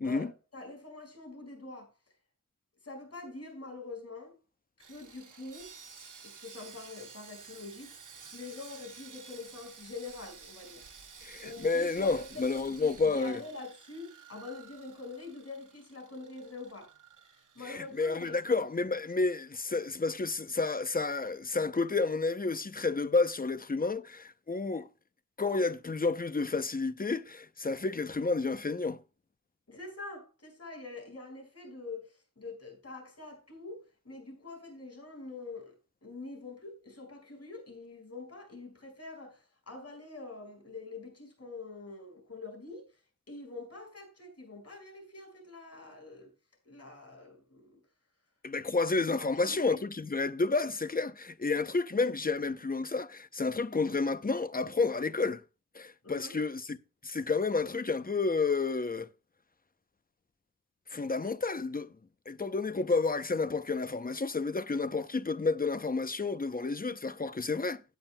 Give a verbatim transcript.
Mmh. Euh, tu as l'information au bout des doigts. Ça ne veut pas dire, malheureusement, que du coup, parce que ça me paraît, paraît très logique, les gens auraient plus de connaissances générales, on va dire. Donc, mais non, malheureusement pas. Ouais. Là-dessus, avant de dire une connerie, de vérifier si la connerie est vraie ou pas. Mais on est d'accord, mais, mais c'est parce que ça, ça, c'est un côté, à mon avis, aussi très de base sur l'être humain, où quand il y a de plus en plus de facilité, ça fait que l'être humain devient feignant. C'est ça, c'est ça, il y a, il y a un effet de, de t'as accès à tout, mais du coup, en fait, les gens n'y vont plus, ils sont pas curieux, ils vont pas, ils préfèrent avaler euh, les, les bêtises qu'on qu'on leur dit, et ils vont pas faire check, ils vont pas vérifier, en fait, la... la... Eh ben, croiser les informations, un truc qui devrait être de base, c'est clair. Et un truc, même, j'irais même plus loin que ça, c'est un truc qu'on devrait maintenant apprendre à l'école. Parce Mhm. que c'est c'est quand même un truc un peu euh, fondamental. De- étant donné qu'on peut avoir accès à n'importe quelle information, ça veut dire que n'importe qui peut te mettre de l'information devant les yeux et te faire croire que c'est vrai.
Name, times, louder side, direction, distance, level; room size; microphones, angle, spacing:
voice 1, 0.0-0.3 11.2-13.4 17.6-24.9 25.4-29.0 48.4-55.4 55.7-56.8 57.0-59.1 60.9-61.9 62.3-67.8, left 3 dB, 25° left, 0.6 m, -30 dB
voice 2, 0.5-1.9 2.8-4.4 4.8-5.7 6.2-7.9 8.3-10.8 11.4-16.9 17.3-18.4 29.7-42.9 43.3-46.3 46.7-47.8 49.2-49.8 56.0-56.4, left 3 dB, 50° left, 5.4 m, -45 dB
Sawing, 4.8-19.1 19.3-19.5 20.0-20.1, right 6 dB, 70° right, 1.1 m, -52 dB
16.5 x 9.2 x 2.2 m
wide cardioid pair, 90°, 33 cm